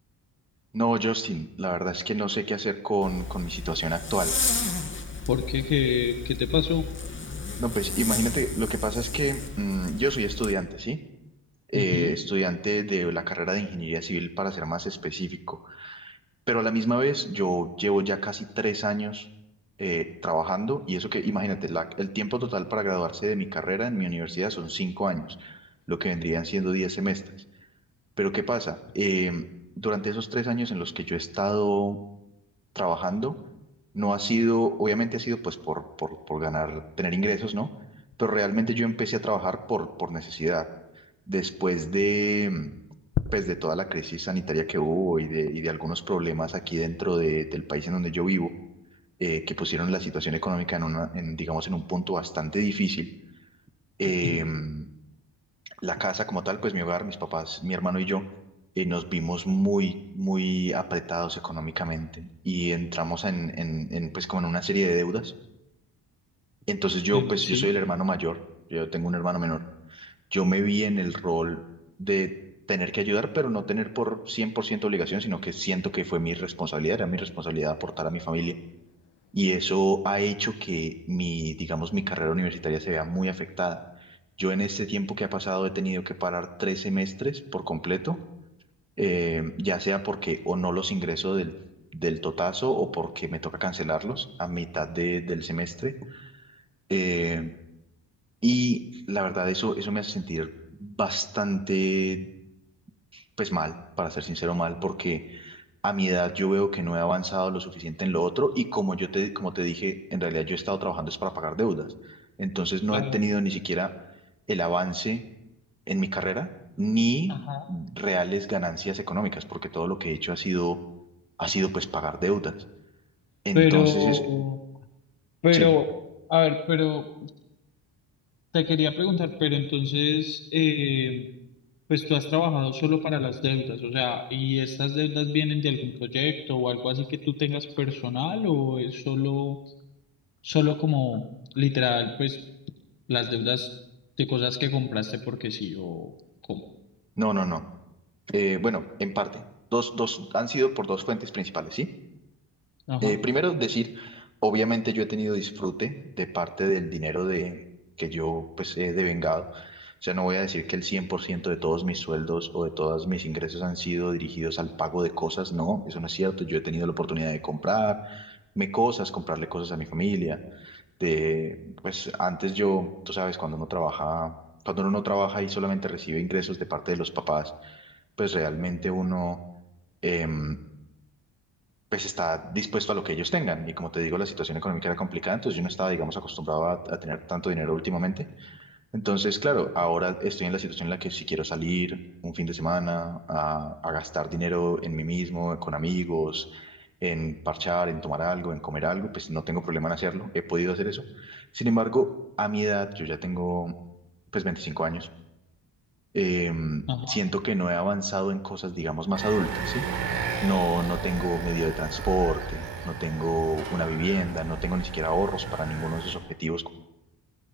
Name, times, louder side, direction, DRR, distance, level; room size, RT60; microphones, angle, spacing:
voice 1, 0.7-4.4 7.6-11.0 11.7-16.2 16.5-19.3 19.8-27.2 28.2-29.4 29.8-32.0 32.7-33.3 33.9-37.7 38.2-40.7 41.0-42.8 43.3-48.5 49.2-53.1 54.0-54.9 55.8-58.2 58.8-65.3 66.7-68.4 68.7-69.6 69.9-71.6 72.0-72.3 72.7-78.6 79.3-88.2 89.0-91.5 91.9-96.6 96.9-97.5 98.4-100.5 100.8-102.3 103.1-113.9 114.5-115.3 115.9-116.5 116.8-117.4 117.7-120.8 121.4-122.6 123.4-124.2 125.5-125.7 147.2-147.6 148.3-149.4 149.7-151.9 153.0-157.6 158.0-174.3 174.7-179.4 180.0-180.6 181.9-192.0 192.2-203.7 204.3-205.1 206.1-209.8 210.1-216.7, right 1 dB, 10° right, 8 dB, 2.2 m, -28 dB
Zipper (clothing), 3.0-10.5, left 4 dB, 25° left, 2.9 m, -32 dB
voice 2, 5.3-6.8 11.7-12.1 54.2-54.4 67.1-67.7 112.9-113.2 117.3-117.6 123.5-124.6 125.4-125.8 126.3-127.3 128.5-131.3 131.9-139.6 140.4-141.2 141.5-142.4 143.1-143.7 144.2-146.1 146.5-146.6 152.9-153.2 206.9-207.2, left 10 dB, 70° left, 9 dB, 1.6 m, -25 dB
Street Ambience India, 209.1-216.1, right 6 dB, 90° right, 6.3 m, -33 dB
27.5 x 22.5 x 5.5 m, 0.88 s
cardioid pair, 75°, 43 cm